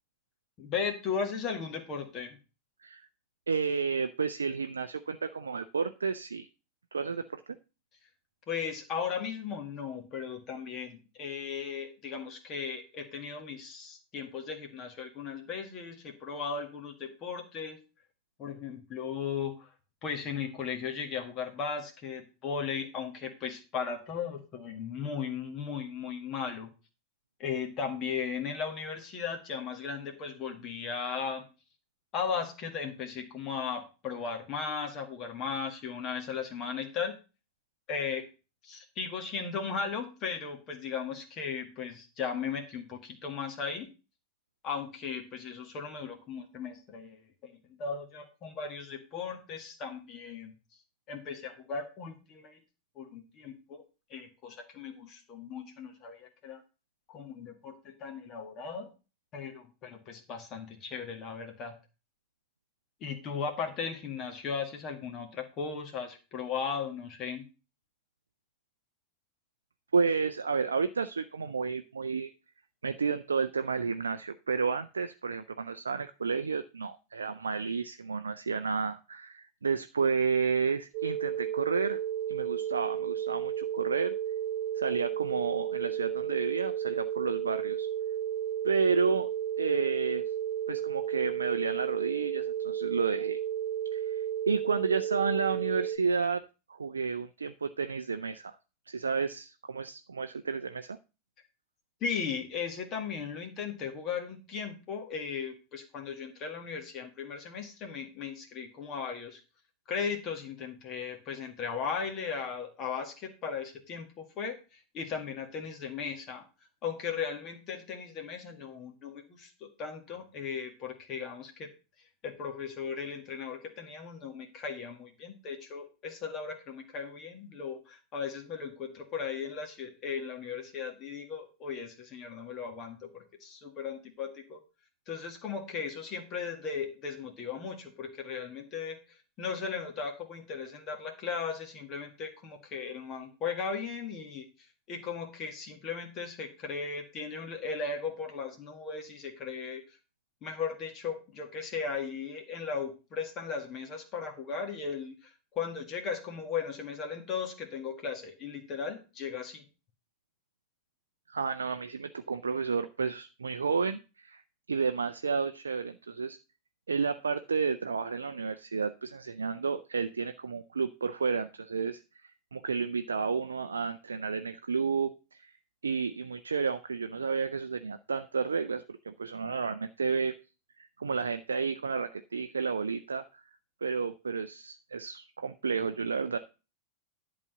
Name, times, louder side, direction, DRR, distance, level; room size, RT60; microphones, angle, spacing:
voice 1, 0.6-2.4 8.5-17.8 18.4-19.7 20.0-26.7 27.4-31.5 32.1-37.1 37.9-38.3 38.6-43.9 44.6-47.2 47.8-50.5 51.1-52.6 53.0-53.8 54.1-56.6 57.1-58.9 59.3-61.8 63.0-67.5 102.0-109.4 109.9-116.4 116.8-121.7 122.2-134.6 135.1-139.0 139.4-144.5 144.9-149.8 150.4-159.6, left 6 dB, 35° left, 3 dB, 1.8 m, -37 dB
voice 2, 3.5-6.5 6.9-7.4 69.9-72.3 72.8-82.0 82.3-84.1 84.8-87.9 88.6-89.3 89.6-90.2 90.7-93.4 93.9-96.4 96.7-98.6 98.9-101.0 161.3-164.4 164.7-166.4 166.9-175.6 175.8-180.3 180.8-183.4 183.8-186.4, right 5 dB, 75° right, 9 dB, 0.4 m, -31 dB
sound 1, 80.9-96.0, right 10 dB, 35° right, 0.8 m, -33 dB
11.0 x 4.0 x 6.6 m, 0.31 s
figure-of-eight pair, 90°, 0 cm